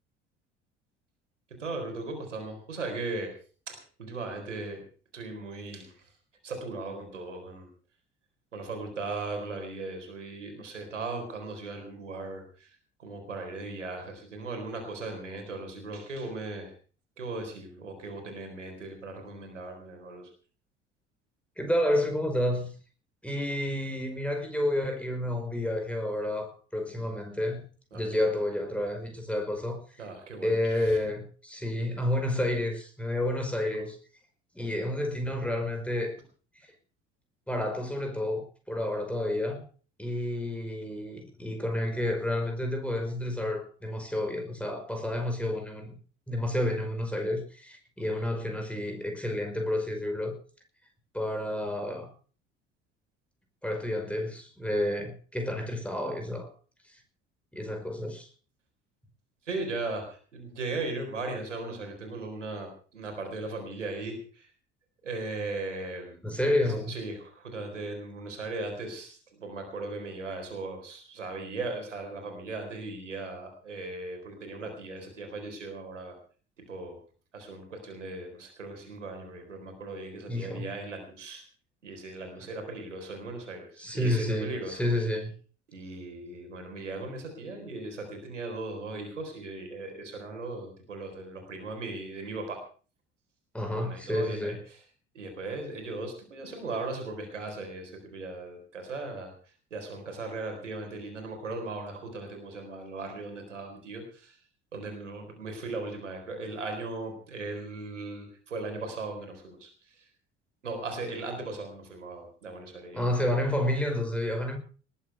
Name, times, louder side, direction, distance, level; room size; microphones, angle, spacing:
voice 1, 1.5-3.3 3.7-4.8 5.1-6.1 6.4-7.7 8.5-12.7 13.0-16.7 17.2-20.3 27.9-28.3 30.0-30.6 30.9-31.0 59.5-64.5 65.0-66.2 66.9-76.2 76.6-77.0 77.3-81.4 81.8-84.8 85.7-92.6 93.7-94.8 95.1-99.3 99.7-104.4 104.7-110.0 110.6-113.0, right 3 dB, 80° right, 4.1 m, -38 dB
voice 2, 21.6-22.7 23.2-27.7 27.9-29.8 30.4-34.0 34.5-36.2 37.5-39.6 40.0-45.9 46.3-50.4 51.1-52.1 53.6-56.5 57.5-58.3 66.2-66.9 74.6-74.7 80.3-80.7 83.8-85.3 93.5-94.6 112.9-114.6, left 1 dB, 5° left, 5.4 m, -30 dB
19.5 x 8.6 x 6.7 m
figure-of-eight pair, 55°, 36 cm